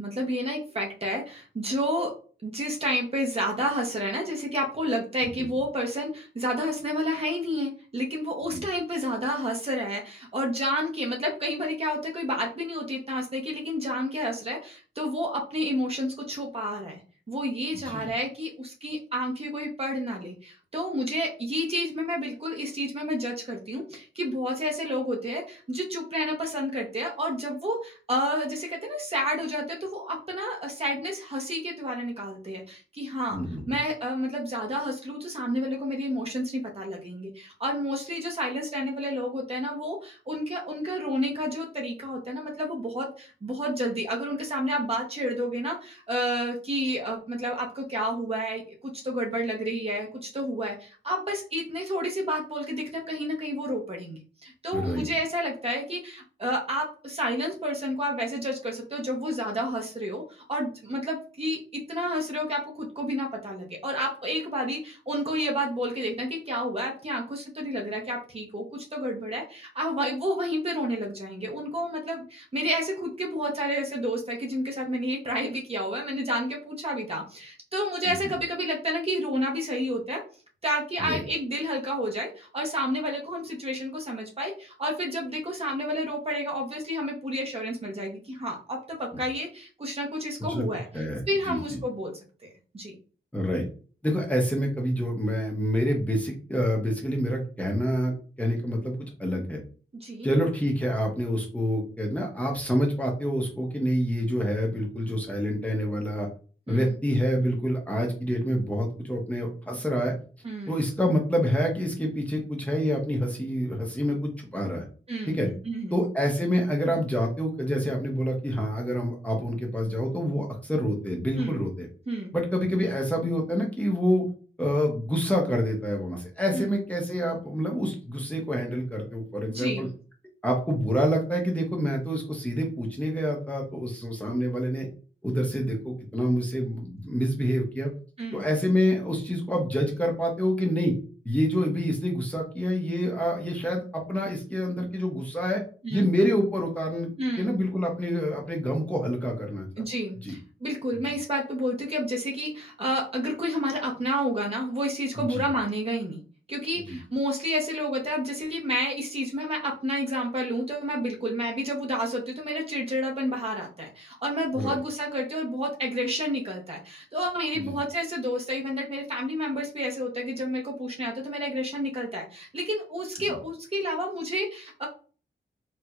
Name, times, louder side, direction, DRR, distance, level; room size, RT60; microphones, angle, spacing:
voice 1, 0.0-2.1 2.4-17.0 17.3-33.4 33.7-80.2 80.6-90.9 91.3-92.1 92.7-92.9 100.0-100.3 106.7-106.9 110.4-110.8 115.1-115.9 121.3-121.5 122.1-122.3 126.5-126.7 129.5-129.9 138.2-138.5 145.8-146.1 147.2-147.5 149.8-156.2 156.5-174.9, equal, 30° right, 0 dB, 0.6 m, -30 dB
voice 2, 33.3-33.6 54.7-55.1 78.1-78.2 81.0-81.2 89.1-89.2 90.5-90.7 90.9-91.8 93.3-93.6 94.0-98.1 98.4-99.6 100.2-106.3 106.7-110.1 110.7-114.8 115.3-115.5 115.9-121.9 122.3-124.3 124.6-129.9 130.4-134.9 135.2-137.9 138.3-140.9 141.2-145.6 145.9-147.1 147.4-149.7 150.2-150.3 155.2-155.4 156.9-157.0 164.5-164.8 167.6-167.7 173.3-173.4, equal, 5° left, -1 dB, 0.6 m, -27 dB
4.3 x 2.1 x 2.4 m, 0.38 s
wide cardioid pair, 180°, 20 cm